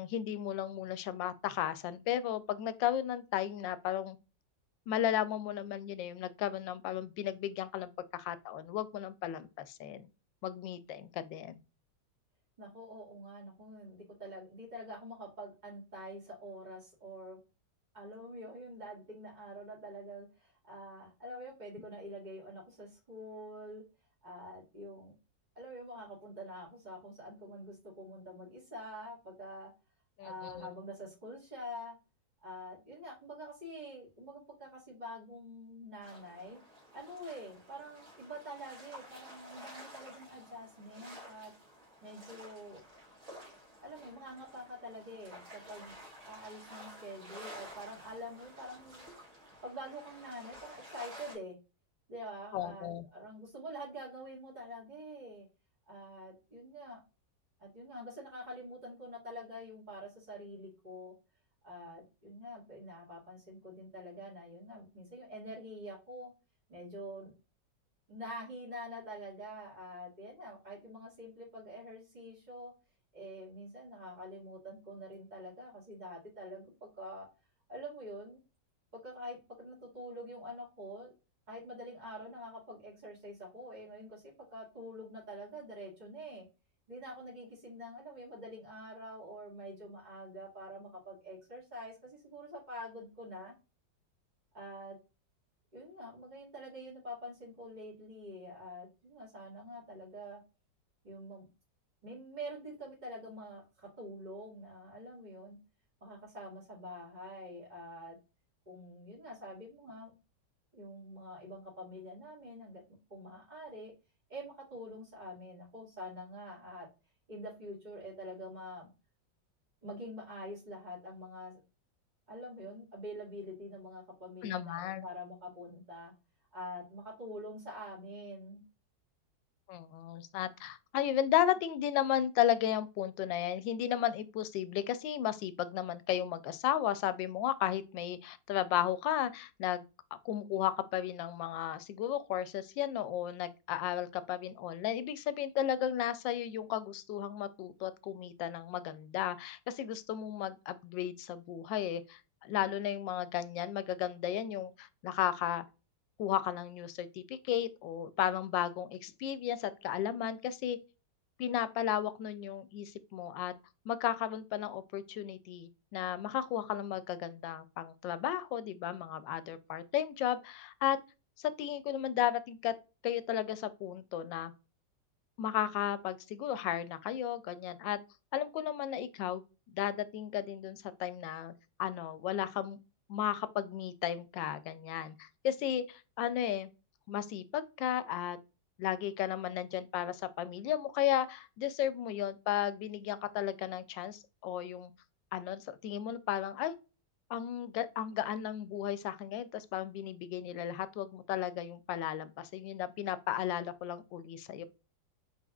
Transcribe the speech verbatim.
hindi mo lang muna siya matakasan. Pero 'pag nagkaroon ng time na parang malalaman mo naman yun, eh, yung nagkaroon ng parang pinagbigyan ka ng pagkakataon, wag mo ng palampasin. Mag-me time ka din. Naku, oo nga, naku, hindi ko talag hindi talaga ako makapag-antay sa oras or alam mo yun, yung dadating na araw na talagang, ah, alam mo yun, puwede ko na ilagay yung anak ko sa school at yung alam mo yun, makakapunta na ako sa kung saan ko man gusto pumunta mag-isa pagka, ah, Mm. habang nasa school siya. At yun nga, kumbaga kasi kumbaga pagka kasi bagong nanay, ano, eh, parang iba talaga, eh, parang ang dami talagang adjustment at medyo alam mo, mangangapa ka talaga, eh, sa pag-aayos ng schedule o parang alam mo parang 'pag bago kang nanay parang excited, eh, 'di ba? At Oo. parang gusto mo lahat gagawin mo talaga, eh. At yun nga, at yun nga hanggang sa nakakalimutan ko na talaga yung para sa sarili ko. At yun nga, pe napapansin ko din talaga na yun nga, minsan yung enerhiya ko medyo nahina na talaga at yan nga, kahit yung mga simple pag-ehersisyo, eh, minsan nakakalimutan ko na rin talaga kasi dati talaga pagka alam mo yun, pagka kahit 'pag natutulog yung anak ko, kahit madaling araw nakakapag-exercise ako, eh, ngayon kasi pagkatulog na talaga diretso na, eh. Hindi na ako nagigising ng alam mo yung madaling araw or medyo maaga para makapag-exercise kasi siguro sa pagod ko na at yun nga, kumbaga yun talaga yung napapansin ko lately, eh, at yun nga sana nga talaga yung mam may meron din kami talagang mga katulong na alam mo yun, makakasama sa bahay at kung yun nga sabi mo nga, yung mga ibang kapamilya namin hangga't kung maaari, eh, makatulong sa amin. Naku, sana nga at in the future, eh, talagang ma maging maayos lahat ang mga alam mo yun, availability ng mga Oo kapamilya namin naman. para makapunta at makatulong sa amin. Mm, at ayun darating din naman talaga yang punto na yan, hindi naman imposible kasi masipag naman kayong mag-asawa. Sabi mo nga kahit may trabaho ka nag ah, kumukuha ka pa rin ng mga siguro courses yan 'no o nag-aaral ka pa rin online. Ibig sabihin talagang nasa iyo yung kagustuhang matuto at kumita ng maganda, kasi gusto mong mag-upgrade sa buhay, eh. Lalo na yung mga ganyan magaganda yan yung nakaka kuha ka ng new certificate o parang bagong experience at kaalaman kasi pinapalawak nun yung isip mo at magkakaroon pa ng opportunity na makakuha ka ng magagandang pangtrabaho, 'di ba, mga other part-time job. At sa tingin ko naman darating kat kayo talaga sa punto na makakapag siguro hire na kayo ganyan at alam ko naman na ikaw dadating ka din dun sa time na ano wala kang makakapag-me time ka ganyan. Kasi ano, eh, masipag ka at lagi ka naman nandiyan para sa pamilya mo kaya deserve mo yon 'pag binigyan ka talaga ng chance o yung ano sa tingin mo na parang, "Ay ang ga ang gaan ng buhay sa'kin ngayon ta's parang binibigay nila lahat." Wag mo talaga yung palalampasin, yun ang pinapaalala ko lang uli sa'yo.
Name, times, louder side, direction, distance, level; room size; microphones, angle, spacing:
voice 1, 0.0-4.2 4.9-10.1 10.4-11.6 30.2-30.7 52.5-53.0 124.4-125.1 129.7-139.8 140.1-155.6 156.2-160.8 161.4-163.5 163.9-171.0 171.4-172.7 173.0-174.5 175.4-178.0 178.3-179.4 179.7-181.5 181.8-182.8 183.1-186.7 187.1-188.4 188.8-194.9 195.3-196.7 197.3-204.7, left 11 dB, 90° left, 1.3 m, -34 dB
voice 2, 12.6-17.4 17.9-23.8 24.2-25.2 25.6-29.7 30.2-32.0 32.4-36.6 36.9-41.5 42.0-42.8 43.8-46.0 46.2-49.0 49.6-51.6 52.1-55.5 55.9-57.0 57.6-61.1 61.6-66.3 66.7-67.3 68.1-72.7 73.1-77.3 77.7-78.4 78.9-81.1 81.5-86.5 86.9-93.5 94.5-95.0 95.7-100.4 101.0-101.5 102.0-105.6 106.0-108.2 108.7-110.1 110.7-112.8 113.1-113.9 114.3-116.9 117.3-118.9 119.8-121.6 122.3-126.1 126.5-128.6, equal, 25° right, 2.2 m, -46 dB
sound 1, 36.0-51.3, equal, 50° right, 2.2 m, -52 dB
4.3 x 4.2 x 2.3 m
omnidirectional pair, 1.9 m